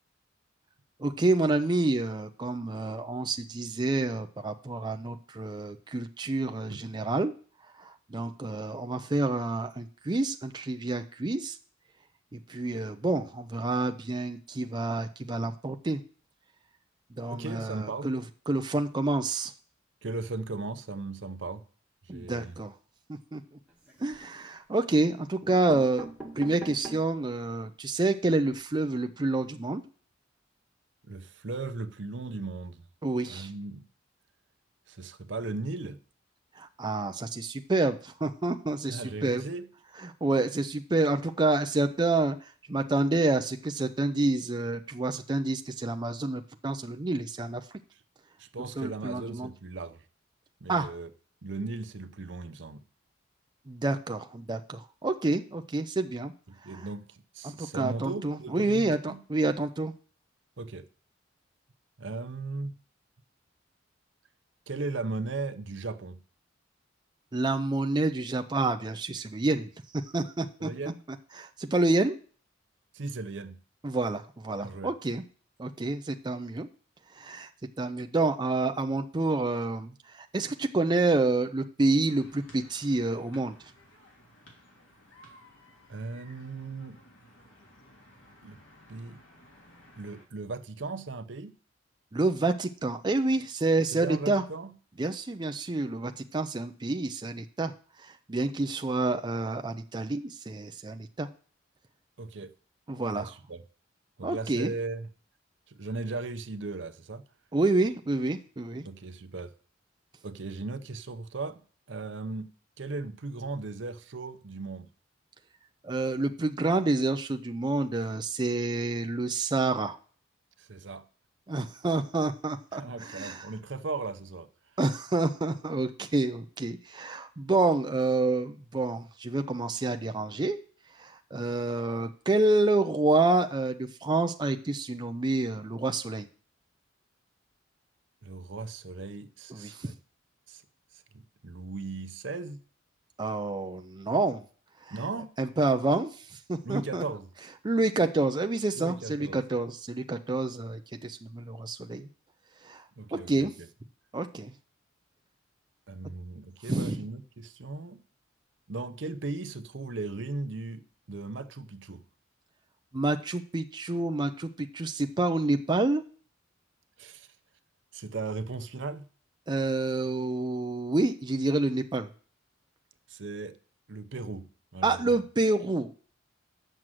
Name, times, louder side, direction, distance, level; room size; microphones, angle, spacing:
voice 1, 1.0-7.3 7.8-11.6 12.3-16.0 17.1-19.5 22.1-22.7 23.3-23.4 24.0-26.1 26.3-29.8 33.0-33.5 36.6-39.4 40.0-47.7 48.8-49.5 50.7-50.9 53.7-56.3 56.6-56.8 57.4-59.9 67.3-70.7 71.4-72.2 73.8-75.2 75.6-76.7 77.2-77.5 77.8-83.6 92.1-94.4 95.0-97.7 98.0-101.3 102.9-103.3 104.2-104.7 107.5-108.9 115.8-120.0 121.5-123.5 124.8-130.6 130.9-136.3 139.5-139.9 143.2-144.4 144.8-144.9 145.4-147.0 147.6-152.1 152.6-152.8 153.1-153.5 154.1-154.5 156.7-157.0 162.9-166.0 169.5-172.1 174.8-176.0, right 2 dB, 25° right, 0.5 m, -28 dB
voice 2, 17.2-18.1 20.0-21.6 22.0-22.6 31.0-32.8 33.3-33.9 34.9-36.0 38.9-39.7 48.4-50.0 50.6-51.1 51.4-52.8 56.5-59.2 60.6-60.9 62.0-62.7 64.7-66.2 70.6-71.0 72.9-73.6 74.6-74.9 85.9-87.0 88.4-88.6 88.9-89.2 90.0-91.5 93.9-94.7 102.2-102.5 103.1-103.6 104.2-105.1 105.7-107.2 108.8-109.5 110.2-111.6 111.9-112.5 112.8-114.9 120.6-121.1 122.7-124.5 138.2-139.9 140.5-140.6 140.9-142.6 144.9-145.3 146.6-147.3 148.8-149.4 153.0-153.7 155.9-158.0 158.7-162.0 167.0-167.3 167.9-169.1 173.1-173.6 173.9-175.2, right 3 dB, 70° right, 0.7 m, -37 dB
sound 1, 23.7-24.3 25.0-25.1 25.4-27.2 27.7-27.8 28.0-28.1 28.4-28.6, right 2 dB, 5° right, 2.0 m, -43 dB
sound 2, 82.1-90.3, left 1 dB, 85° left, 2.9 m, -56 dB
7.8 x 6.3 x 7.5 m
head